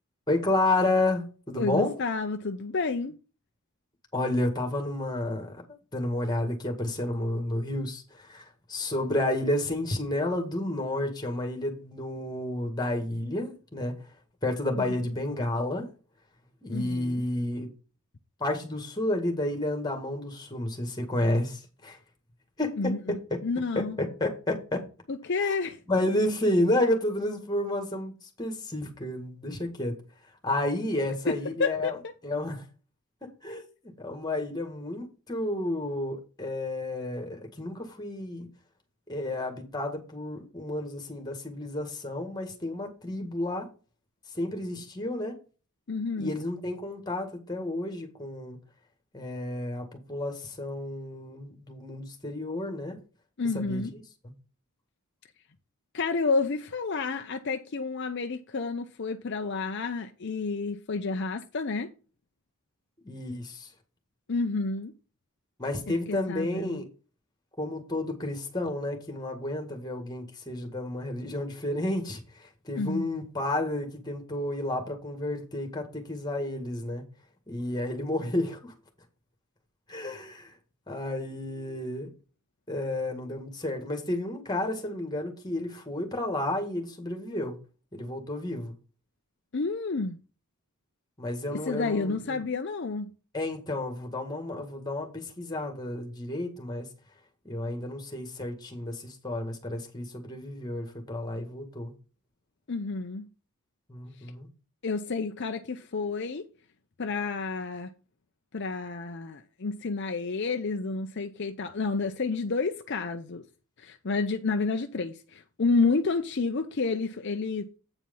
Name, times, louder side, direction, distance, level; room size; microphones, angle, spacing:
voice 1, 0.3-2.0 4.1-5.6 5.9-14.1 14.4-15.9 16.6-17.7 18.4-22.0 22.6-23.4 23.8-24.9 25.4-25.6 25.9-30.0 30.4-32.0 32.2-32.6 33.4-38.5 39.1-43.7 44.3-45.4 46.2-48.6 49.1-53.0 53.5-54.0 63.0-63.7 65.6-66.9 67.6-77.0 77.5-78.7 79.9-80.5 80.9-82.1 82.7-87.6 87.9-88.7 91.2-92.4 93.3-96.9 97.5-101.9 103.9-104.5, left 1 dB, 20° left, 1.9 m, -31 dB
voice 2, 1.6-3.1 14.8-14.9 16.7-17.2 22.8-23.2 23.4-24.0 25.1-25.8 31.3-31.9 45.9-46.3 53.4-53.9 55.9-61.9 64.3-64.9 65.9-66.8 72.8-73.1 89.5-90.2 91.5-93.1 102.7-103.3 104.8-106.5 107.0-107.9 108.5-113.4 113.8-117.8, left 4 dB, 55° left, 0.6 m, -30 dB
8.7 x 4.7 x 5.4 m
head